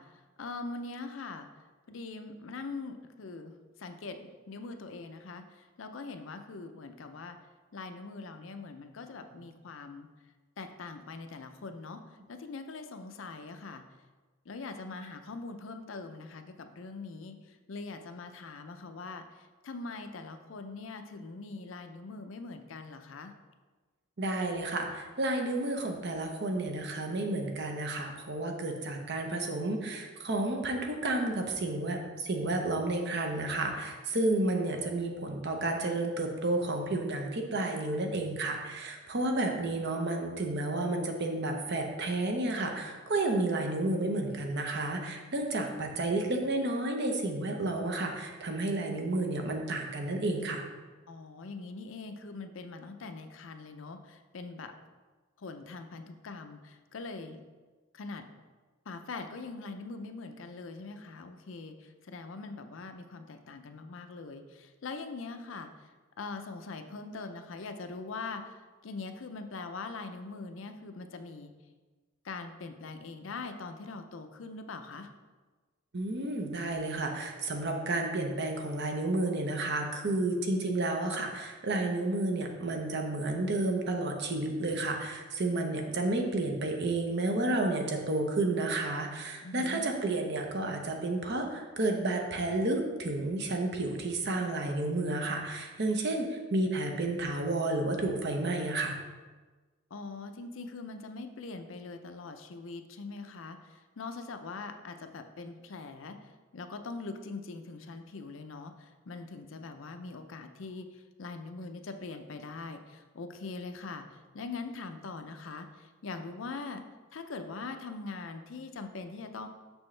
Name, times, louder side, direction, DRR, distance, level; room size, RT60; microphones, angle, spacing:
voice 1, 0.0-1.5 1.9-7.4 7.7-10.1 10.6-12.0 12.3-13.8 14.5-23.3 51.1-54.7 55.4-57.4 57.9-58.3 58.9-65.9 66.2-71.5 72.2-75.1 89.4-89.8 99.9-116.8 117.1-119.5, left 3 dB, 70° left, 8 dB, 0.5 m, -42 dB
voice 2, 24.2-50.6 75.9-99.0, right 2 dB, 55° right, 3 dB, 0.9 m, -31 dB
6.2 x 6.2 x 3.2 m, 1.3 s
head